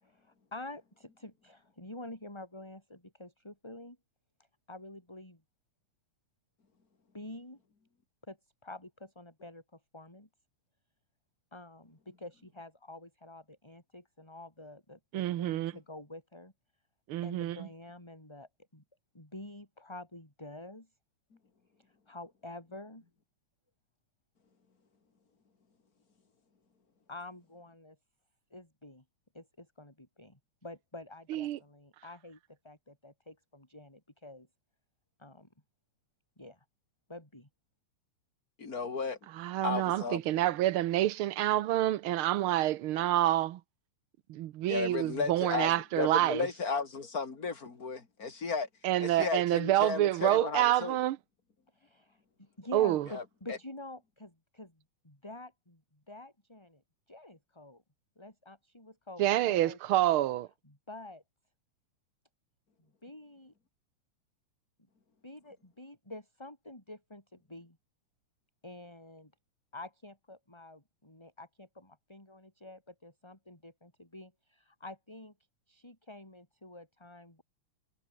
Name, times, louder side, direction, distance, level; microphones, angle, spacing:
voice 1, 0.0-4.0 4.7-5.4 7.1-7.6 8.3-8.4 8.6-10.3 11.5-16.5 17.2-18.8 19.1-20.9 22.1-23.0 27.1-28.0 28.5-29.0 29.3-34.5 35.2-35.5 36.4-36.6 37.1-37.5 51.7-56.8 57.1-57.8 58.2-60.0 60.6-61.2 63.0-63.5 65.2-67.8 68.6-69.3 69.7-75.3 75.7-77.4, left 2 dB, 10° left, 4.6 m, -48 dB
voice 2, 15.1-15.7 17.1-17.7 31.3-31.6 39.4-43.6 44.3-46.5 48.8-51.2 52.7-53.1 59.2-60.5, right 14 dB, 80° right, 1.2 m, -28 dB
voice 3, 38.6-39.2 39.6-40.2 44.7-45.7 46.0-48.7 49.0-51.0 53.1-53.2 53.5-53.6, left 4 dB, 30° left, 2.9 m, -34 dB
omnidirectional pair, 3.5 m